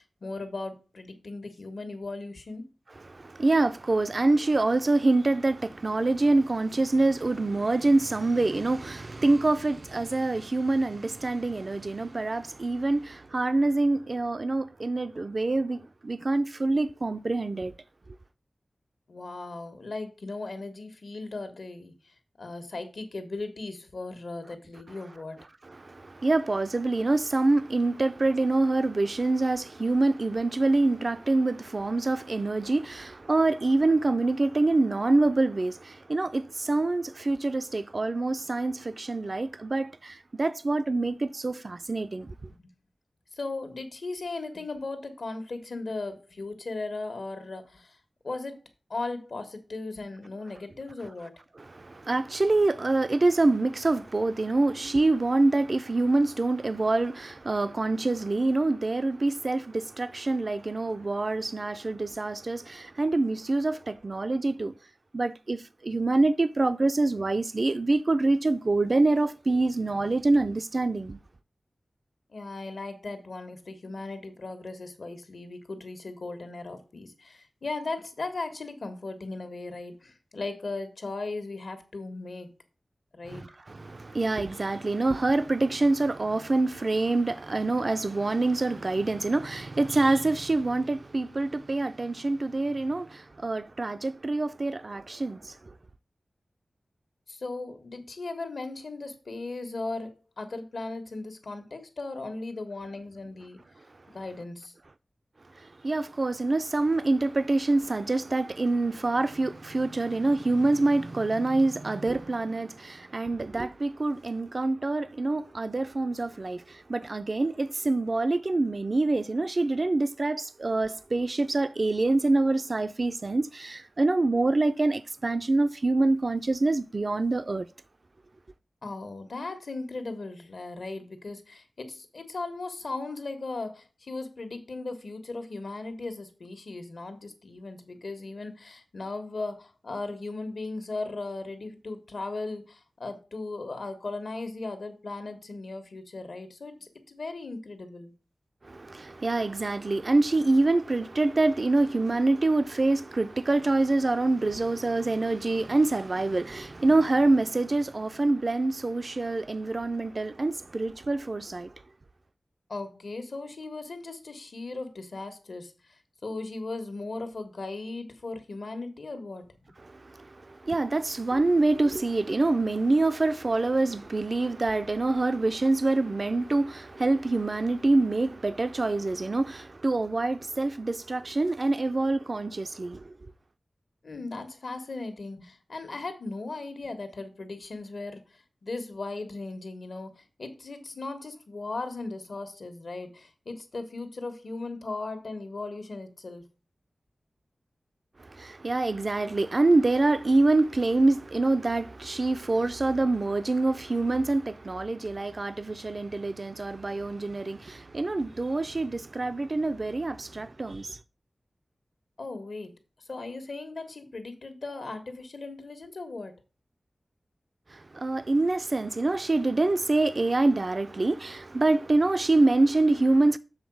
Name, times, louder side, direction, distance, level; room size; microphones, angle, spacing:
voice 1, 0.0-2.7 19.1-25.4 42.6-42.7 43.3-48.0 48.2-48.6 48.9-51.3 72.3-82.5 83.1-83.5 97.3-103.6 104.1-104.7 128.8-148.1 162.7-169.5 184.0-196.4 212.2-212.7 213.1-216.4, left 3 dB, 75° left, 1.4 m, -37 dB
voice 2, 3.0-17.7 25.6-42.4 51.6-64.7 65.1-71.2 83.3-95.7 105.5-127.7 148.6-161.7 169.8-183.1 198.3-211.0 217.7-223.4, right 2 dB, 50° right, 0.4 m, -26 dB
7.3 x 3.9 x 6.3 m
wide cardioid pair, 75°, 0 cm